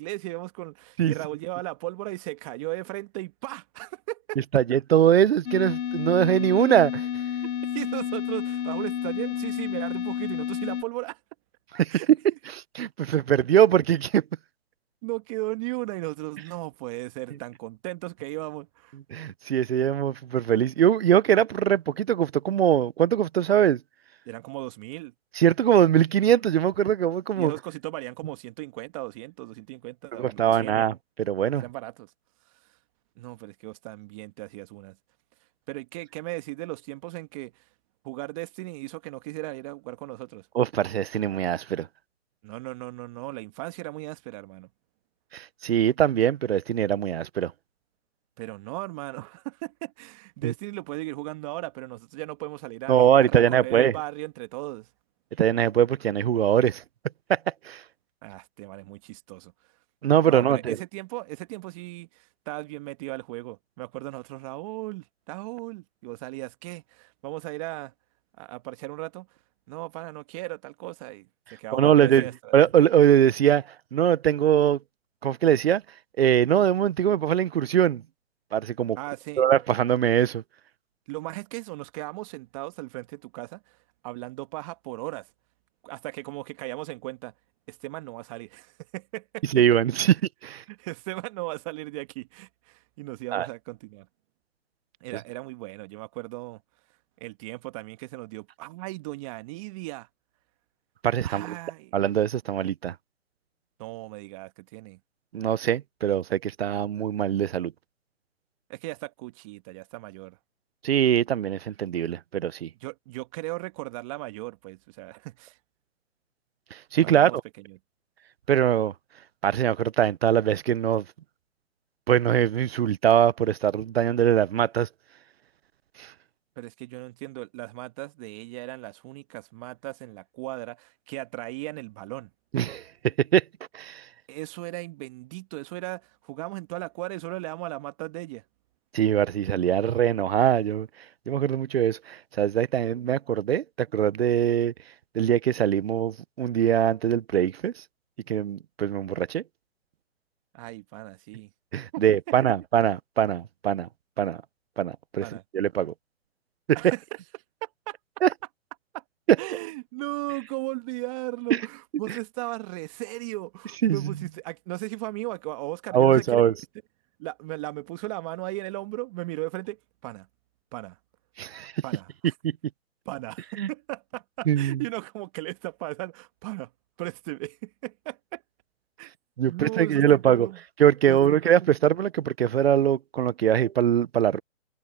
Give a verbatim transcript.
iglesia, íbamos con, sí, y Raúl sí. llevaba la pólvora y se cayó de frente y ¡pa! Estallé todo eso, es que no, no dejé ni una. Y nosotros, Raúl, ¿está bien? Sí, sí, me arde un poquito, y nosotros sí la pólvora. Pues se perdió porque no quedó ni una, y nosotros no puede ser, tan contentos que íbamos. Sí, ese día íbamos súper feliz. Yo, yo que era re poquito, costó como, ¿cuánto costó, sabes? Eran como dos mil. Cierto, como dos mil quinientos, yo me acuerdo que fue como... Y esos cositos valían como ciento cincuenta, doscientos, doscientos cincuenta. No costaba cien, nada, pero bueno. Eran baratos. No, pero es que vos también te hacías unas. Pero ¿y qué, qué me decís de los tiempos en que jugar Destiny hizo que no quisiera ir a jugar con nosotros? Uf, parece Destiny muy áspero. No, no, no, no, no, la infancia era muy áspera, hermano. Sí, también, pero Destiny era muy áspero. Pero no, hermano. Destiny lo puede seguir jugando ahora, pero nosotros ya no podemos salir a... No, ahorita a ya no se puede. El barrio entre todos. Ahorita ya no se puede porque ya no hay jugadores. Ah, este man es muy chistoso. No, pero no. no te... Ese tiempo, ese tiempo sí estabas bien metido al juego. Me acuerdo nosotros, Raúl, Raúl. Y vos salías, ¿qué? ¿Vamos a ir a, a, a parchear un rato? No, para, no quiero, tal cosa. Y se quedaba o no, le, de, o, o, o le decía, no, tengo... ¿Cómo es que le decía? Eh, no, de un momentico me pasa la incursión. Parece como ah, sí. pasándome eso. Lo más es que eso, nos quedamos sentados al frente de tu casa hablando paja por horas. Hasta que como que caíamos en cuenta, este man no va a salir. Y se iban, sí. Este man no va a salir de aquí. Y nos íbamos ah. a continuar. Era, era muy bueno, yo me acuerdo el tiempo también que se nos dio. ¡Ay, doña Nidia! Parce, está malita. Hablando de eso, está malita. No me digas que tiene. No sé, pero sé que está muy mal de salud. Es que ya está cuchita, ya está mayor. Sí, también es entendible, pero sí. Yo, yo creo recordarla mayor, pues, o sea. Sí, claro. Pero, parce, me acuerdo también todas las veces que nos, pues nos insultaba por estar dañándole las matas. Pero es que yo no entiendo, las matas de ella eran las únicas matas en la cuadra que atraían el balón. Eso era bendito, eso era, jugamos en toda la cuadra y solo le damos a las matas de ella. Sí, Barcy salía re enojada, yo, yo me acuerdo mucho de eso. ¿Sabes? También me acordé, ¿te acordás de, del día que salimos un día antes del Breakfast y que pues me emborraché? Ay, pana, sí. De pana, pana, pana, pana, pana, pana, pero pana. Sí, yo le pago. No, ¿cómo olvidarlo? Vos estabas re serio. Sí, me pusiste, no sé si fue a mí o a, a Oscar. A vos, no sé a vos. La, me, la, me puso la mano ahí en el hombro, me miró de frente, pana, pana, pana, pana. Y uno como, ¿qué le está pasando? Pana, présteme. Yo préstame no, que yo lo pago. Que porque uno quería prestármelo, que porque fuera lo con lo que iba a ir para la ruta.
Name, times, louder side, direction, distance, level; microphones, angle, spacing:
voice 1, 0.0-4.4 7.4-11.2 11.9-12.1 15.0-18.9 24.2-25.1 27.4-30.8 31.6-32.1 33.2-35.0 35.7-37.5 38.0-40.5 42.4-44.7 48.4-52.9 53.2-54.9 58.2-59.5 60.3-67.9 68.4-69.3 69.7-71.3 71.6-72.5 78.9-79.4 81.1-83.6 84.0-85.3 85.8-87.3 87.7-89.4 90.0-90.1 90.7-94.1 95.0-96.6 97.2-100.1 101.2-101.9 103.8-105.0 108.7-110.4 112.8-115.6 117.0-117.8 126.6-132.3 134.3-138.4 150.5-151.5 151.9-152.0 155.2-155.4 156.7-157.0 157.6-158.0 158.9-159.0 159.4-166.4 167.2-170.3 170.7-170.9 171.8-172.3 173.0-176.7 177.0-178.4 179.0-179.1 179.5-180.6 181.1-181.8, right 22 dB, 25° right, 1.7 m, -36 dB
voice 2, 4.5-7.1 11.7-12.0 12.5-14.2 19.1-23.8 25.4-27.5 30.1-31.6 40.5-41.9 45.3-47.5 50.4-50.5 52.9-53.9 55.4-56.8 57.3-57.4 57.6-57.8 60.0-60.8 71.7-72.3 72.5-74.8 75.2-75.8 76.2-78.0 78.5-79.0 79.4-80.4 89.5-90.6 93.3-93.5 101.0-101.6 101.9-102.9 105.3-107.7 110.8-112.7 116.7-117.3 118.5-118.9 119.4-121.0 122.1-124.9 126.0-126.1 132.5-133.4 133.7-134.0 138.9-140.9 141.3-144.7 145.1-147.7 148.3-149.4 151.7-153.9 154.2-154.4 154.8-155.2 155.5-155.9 156.8-156.9 158.2-158.3 161.5-161.6 163.8-164.1 165.9-166.5 171.4-171.7 172.4-172.6 173.6-173.7 174.5-174.8 179.4-180.5 180.8-184.4, right 10 dB, 50° right, 1.1 m, -22 dB
sound 1, 5.5-10.8, left 9 dB, 55° left, 0.9 m, -30 dB
hypercardioid pair, 145°, 40 cm